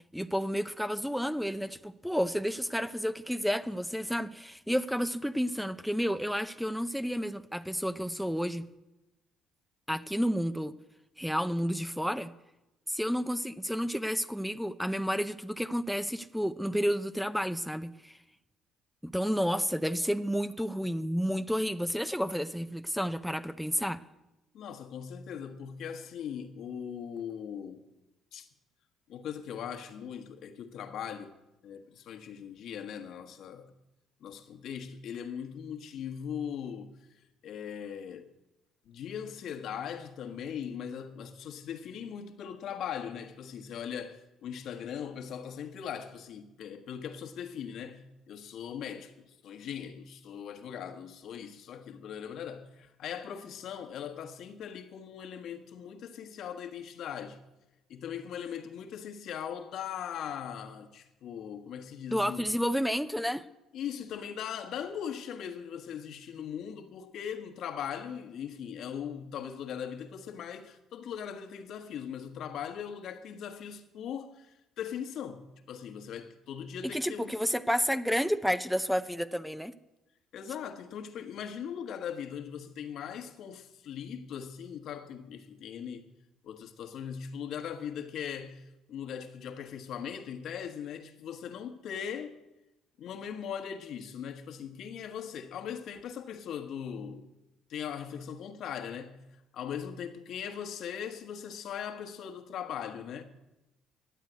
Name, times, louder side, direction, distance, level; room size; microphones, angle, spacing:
voice 1, 0.1-8.7 9.9-10.7 11.2-12.3 12.9-18.2 19.0-24.0 62.1-63.5 76.9-79.7, equal, ahead, 0.6 m, -31 dB
voice 2, 24.5-27.8 28.3-28.5 29.1-31.3 31.6-33.7 34.2-37.0 37.4-38.3 38.9-57.4 57.9-62.4 63.7-77.3 80.3-86.1 86.4-92.4 93.0-97.3 97.7-99.2 99.5-103.2, left 8 dB, 65° left, 1.3 m, -40 dB
11.5 x 8.2 x 9.2 m
supercardioid pair, 85°, 0 cm